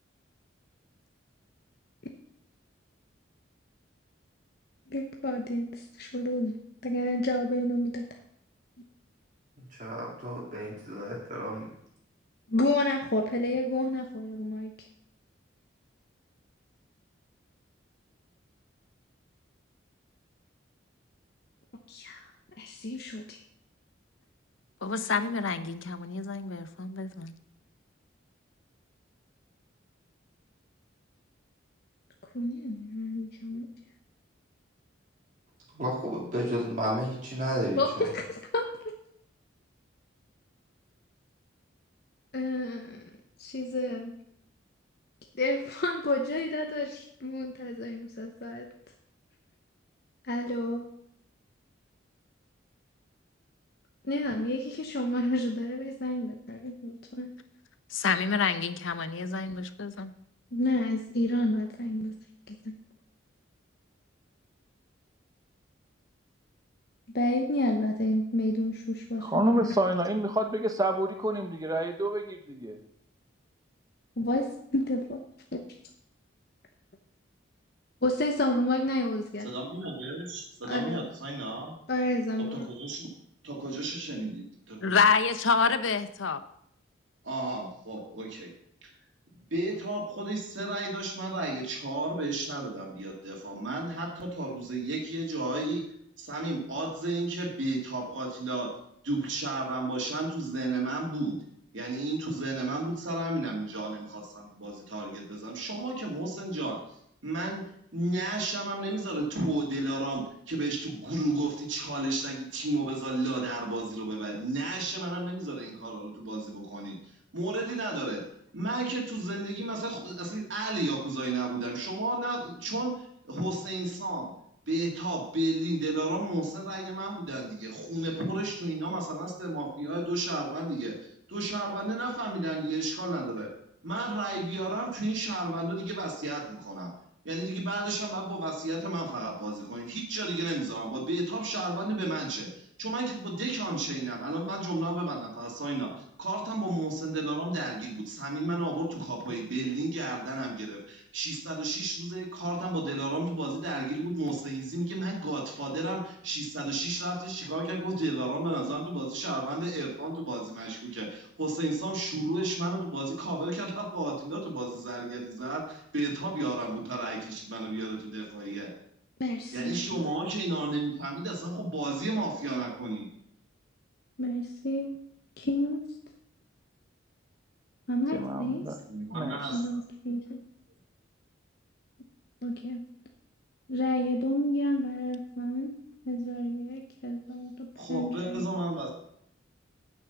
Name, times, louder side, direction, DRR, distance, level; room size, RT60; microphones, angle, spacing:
voice 1, 4.9-6.6 6.8-8.1 12.5-14.7 21.9-22.3 22.6-23.4 32.3-33.7 37.8-38.7 42.3-43.1 43.4-44.1 45.4-48.7 50.2-50.8 54.0-57.3 60.5-62.2 62.5-62.7 67.1-69.7 74.2-75.2 75.5-75.6 78.0-79.5 80.7-81.1 81.9-82.7 169.2-170.0 174.2-175.0 175.4-175.8 177.9-178.7 179.5-180.4 182.4-182.8 183.7-185.8 186.1-188.4, left 1 dB, 50° left, 3 dB, 0.9 m, -30 dB
voice 2, 9.8-11.7 35.7-37.8, equal, 40° right, -4 dB, 2.2 m, -32 dB
voice 3, 24.8-27.4 57.9-60.1 84.8-86.4, left 5 dB, 85° left, 12 dB, 0.8 m, -27 dB
voice 4, 69.2-72.8 178.1-178.7 179.1-179.4, right 1 dB, 20° right, 5 dB, 1.1 m, -28 dB
voice 5, 79.4-81.8 82.5-83.1 83.4-84.9 87.2-88.5 88.8-88.9 89.5-95.8 96.2-98.7 99.0-101.3 101.7-106.8 107.2-107.6 107.9-117.0 117.3-118.2 118.5-124.3 124.7-133.5 133.8-136.9 137.2-145.9 146.2-168.7 169.5-173.1 178.9-179.5 187.8-188.9, right 2 dB, 80° right, -2 dB, 2.4 m, -33 dB
9.8 x 6.2 x 6.9 m, 0.71 s
head